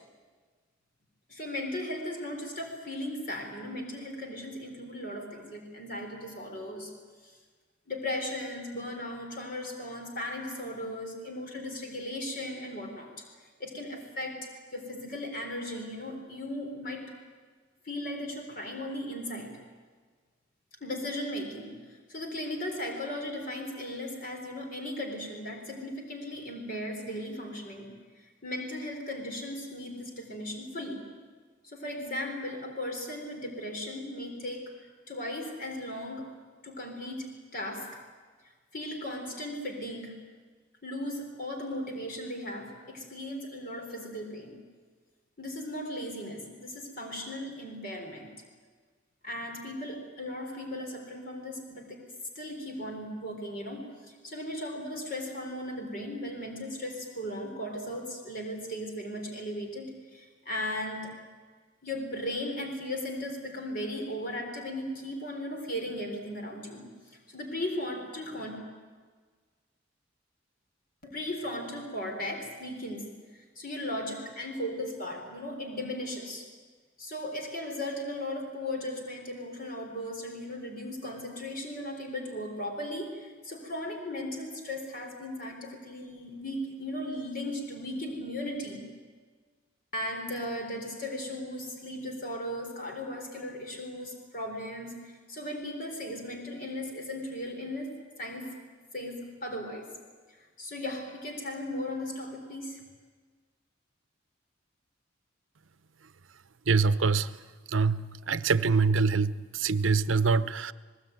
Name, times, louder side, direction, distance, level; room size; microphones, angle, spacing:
voice 1, 1.3-6.9 7.2-7.4 7.9-17.1 17.8-19.6 20.8-27.9 28.2-31.0 31.6-34.7 35.1-36.3 36.6-37.9 38.7-40.1 40.8-44.6 45.4-48.3 49.2-52.0 52.3-61.1 61.8-68.6 71.0-73.1 73.3-76.5 77.0-88.9 89.9-97.9 98.2-98.5 98.9-99.9 100.3-102.8, left 1 dB, 45° left, 4.2 m, -37 dB
voice 2, 106.7-107.3 107.7-110.7, right 4 dB, 85° right, 0.8 m, -25 dB
29.5 x 19.5 x 9.2 m
head